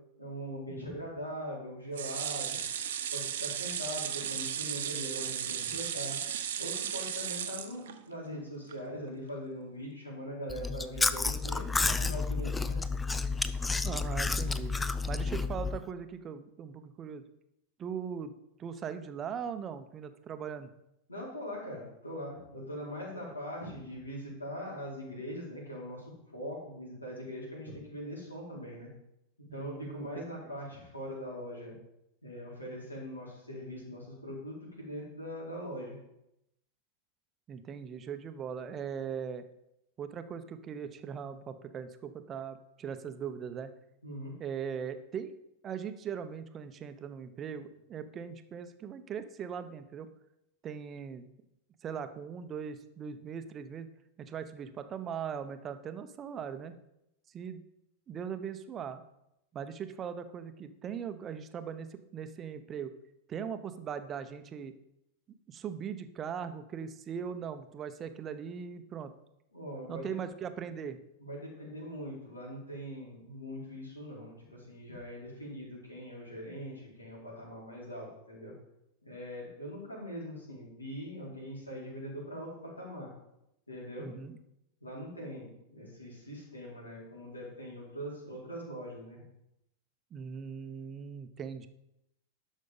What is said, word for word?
É um ambiente agradável, gelado. Pode ficar sentado, jogando sinuca ali, agora você tem que sentar. Ou você pode também estar no, nas redes sociais, ali fazendo um vídeo, chamando a galera para vir ver você. Ah, entendi. Mas deixa eu te falar outra coisa aqui que eu tô um pouco curioso. Tu, tu saiu de lá ou não? Tu ainda tá trabalhando? Não, tô lá, cara, tô lá. Eu tô mais na parte de visitar as igrejas, né, que é o nosso foco, visitar as igrejas, que a gente tem que vender som também, né? Então eu fico Hum, mais na entendi. parte fora da loja, é, oferecendo nosso serviço, nossos produtos, que dentro da, da loja. Entendi, show de bola. É, outra coisa que eu queria tirar para pegar, desculpa, tá, tirar essas dúvidas, né? Uhum. É, tem, a gente geralmente, quando a gente entra num emprego, é porque a gente pensa que vai crescer lá dentro, entendeu? Tem, sei lá, com um, dois, dois meses, três meses, a gente vai subir de patamar, aumentar até nosso salário, né? Se Deus abençoar. Mas deixa eu te falar outra coisa aqui. Tem, a gente trabalha nesse, nesse emprego, tem uma possibilidade da gente subir de cargo, crescer ou não? Tu vai ser aquilo ali e pronto. Ó, Não vai tem mais o que aprender. Vai depender muito. Lá não tem muito isso, não. Tipo assim, já é definido quem é o gerente, quem é o patamar mais alto, entendeu? É, eu nunca mesmo, assim, vi alguém sair de vendedor para outro patamar, entendeu? Uhum. Lá não tem esse sistema, né? Como deve ter em outras, outras lojas, né? Hum, entendi.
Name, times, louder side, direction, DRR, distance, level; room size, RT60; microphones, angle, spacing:
voice 1, 0.2-2.6 3.1-6.2 6.6-12.8 21.1-28.9 29.5-31.7 32.2-36.0 44.0-44.3 69.5-70.2 71.2-78.5 79.0-83.1 83.7-84.1 84.8-89.2, equal, 85° left, -5 dB, 4.7 m, -42 dB
sound 1, 1.9-8.3 8.7-8.8 9.1-9.2, right 9 dB, 60° right, 0.9 m, -35 dB
Chewing mastication, 10.5-15.8, left 3 dB, 10° left, 0.5 m, -31 dB
voice 2, 13.8-14.7 15.1-17.2 17.8-18.3 18.6-20.7 23.0-23.1 29.5-30.2 37.5-39.4 40.0-43.7 44.4-45.3 45.6-50.1 50.6-51.3 51.8-53.9 54.2-56.8 57.3-57.6 58.1-59.0 59.5-62.9 63.3-64.7 65.5-69.1 69.9-71.0 84.0-84.4 90.1-91.7, right 7 dB, 25° right, 10 dB, 0.9 m, -40 dB
11.5 x 6.4 x 5.4 m, 0.84 s
figure-of-eight pair, 90°, 0 cm